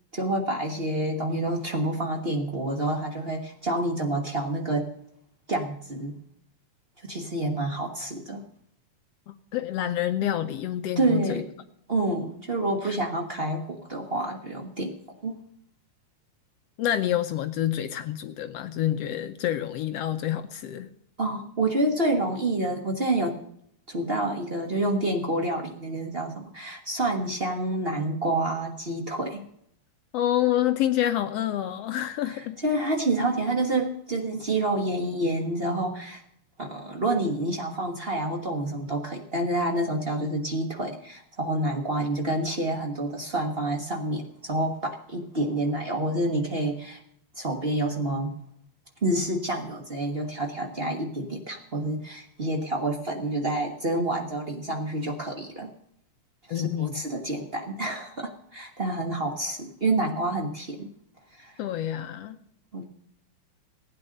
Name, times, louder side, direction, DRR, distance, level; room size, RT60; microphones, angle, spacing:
voice 1, 0.1-4.9 5.5-6.2 7.0-8.4 11.0-11.5 11.9-14.9 15.2-15.4 21.2-23.4 23.9-29.4 32.2-36.2 36.6-47.0 47.4-48.4 49.0-55.7 56.5-60.9 61.4-61.6 62.7-62.8, right 1 dB, 40° right, 3 dB, 0.8 m, -28 dB
voice 2, 9.3-11.4 12.8-13.0 16.8-20.9 30.1-32.6 56.5-57.0 61.6-62.4, left 12 dB, 75° left, 9 dB, 1.6 m, -28 dB
16.0 x 9.4 x 6.5 m, 0.71 s
omnidirectional pair, 3.4 m